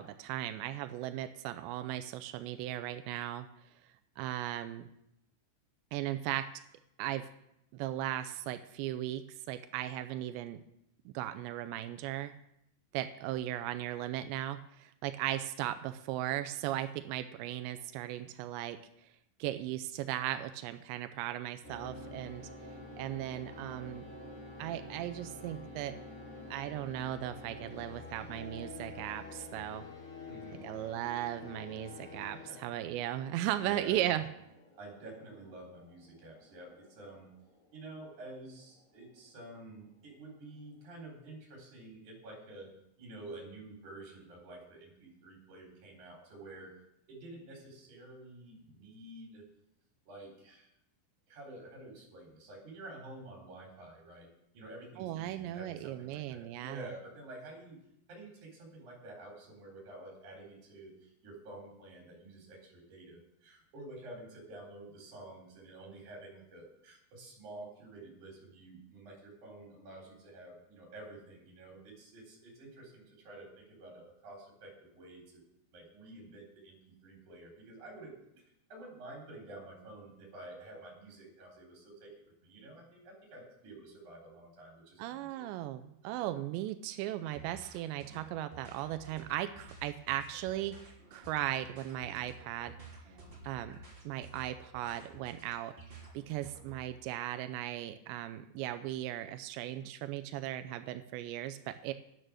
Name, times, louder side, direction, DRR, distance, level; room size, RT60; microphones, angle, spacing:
voice 1, 0.0-3.5 4.2-4.9 5.9-6.4 7.0-7.3 7.7-9.2 9.5-10.6 11.1-12.3 12.9-18.8 19.4-22.4 23.0-24.0 24.6-26.0 26.5-29.9 30.6-34.3 55.0-56.9 85.0-90.8 91.1-92.7 93.5-93.8 94.1-95.7 96.1-101.9, right 13 dB, 85° right, 9 dB, 2.5 m, -37 dB
sound 1, 21.6-39.9, left 2 dB, 30° left, 1.5 m, -49 dB
voice 2, 30.2-30.7 32.3-32.9 33.6-34.3 34.8-37.3 37.7-42.7 43.0-46.7 47.1-49.4 50.1-50.7 51.3-54.3 54.5-57.8 58.1-75.4 75.7-78.4 78.7-82.1 82.4-85.3, right 2 dB, 40° right, -2 dB, 4.5 m, -50 dB
sound 2, 87.2-96.8, right 3 dB, 15° right, 2.1 m, -53 dB
10.5 x 8.8 x 6.3 m, 0.80 s
omnidirectional pair, 5.6 m